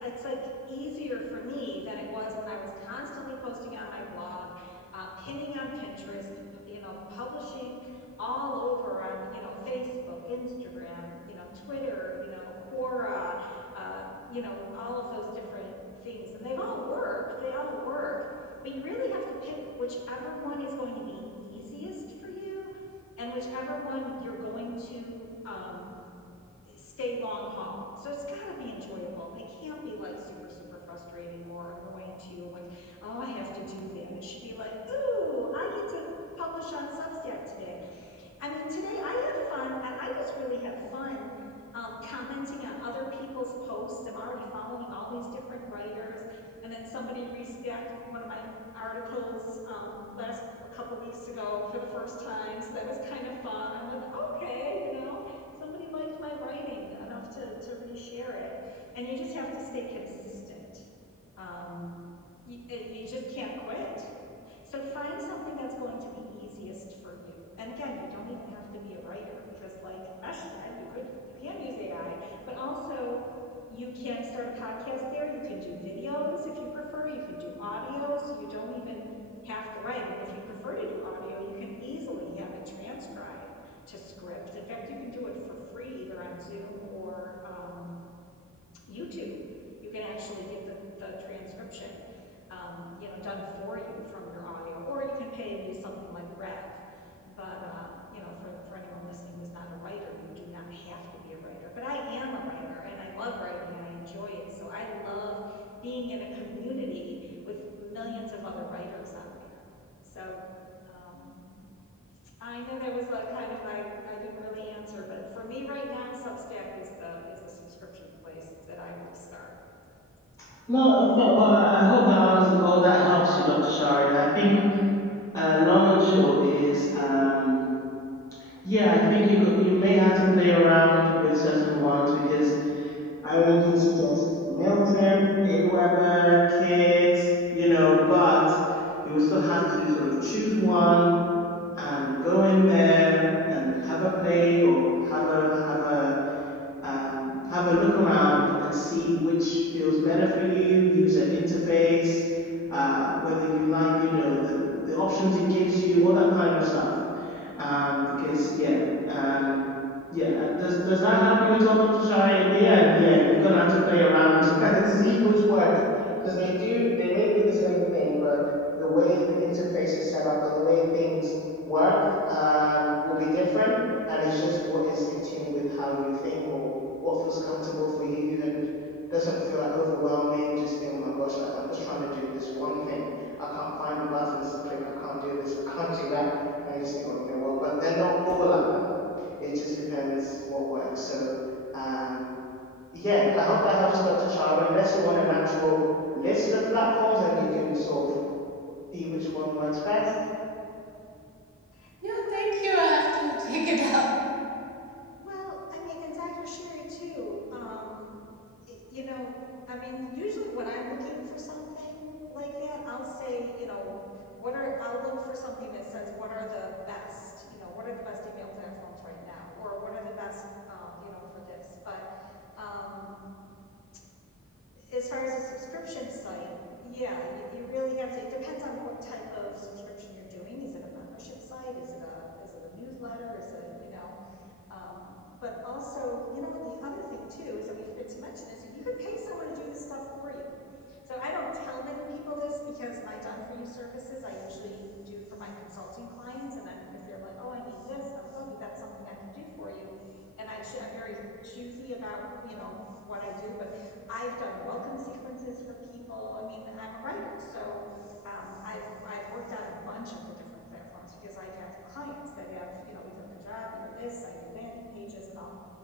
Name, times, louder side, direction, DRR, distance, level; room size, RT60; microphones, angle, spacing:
voice 1, 0.0-6.3 6.7-15.7 16.0-18.2 18.6-22.8 23.2-25.9 26.7-36.1 36.4-41.3 41.7-60.8 61.4-62.0 62.5-64.1 64.5-66.8 67.0-73.3 73.7-79.1 79.4-83.5 83.9-88.0 88.9-89.4 89.8-92.0 92.5-96.7 97.3-109.6 110.1-110.5 110.9-111.5 112.4-117.5 117.8-119.6 201.7-201.9 202.2-202.6 205.2-208.1 208.7-209.4 209.7-214.0 214.4-220.4 220.7-222.1 222.6-223.2 224.9-234.2 234.7-235.2 235.4-240.5 241.1-249.9 250.4-257.8 258.2-265.5, left 1 dB, 85° left, 0 dB, 0.4 m, -38 dB
voice 2, 120.7-124.8 125.3-127.6 128.6-132.9 133.2-141.2 141.8-146.1 146.8-152.2 152.7-156.9 157.1-159.6 160.1-165.7 166.2-168.4 168.8-171.3 171.6-172.0 172.3-173.8 174.1-176.7 177.0-178.6 179.1-183.1 183.4-186.2 186.6-188.9 189.4-191.3 191.7-192.2 192.9-195.8 196.1-198.2 198.9-200.0, left 1 dB, 15° left, -9 dB, 0.7 m, -23 dB
voice 3, 202.0-204.1, equal, 40° right, -4 dB, 0.4 m, -25 dB
2.6 x 2.4 x 3.0 m, 2.5 s
head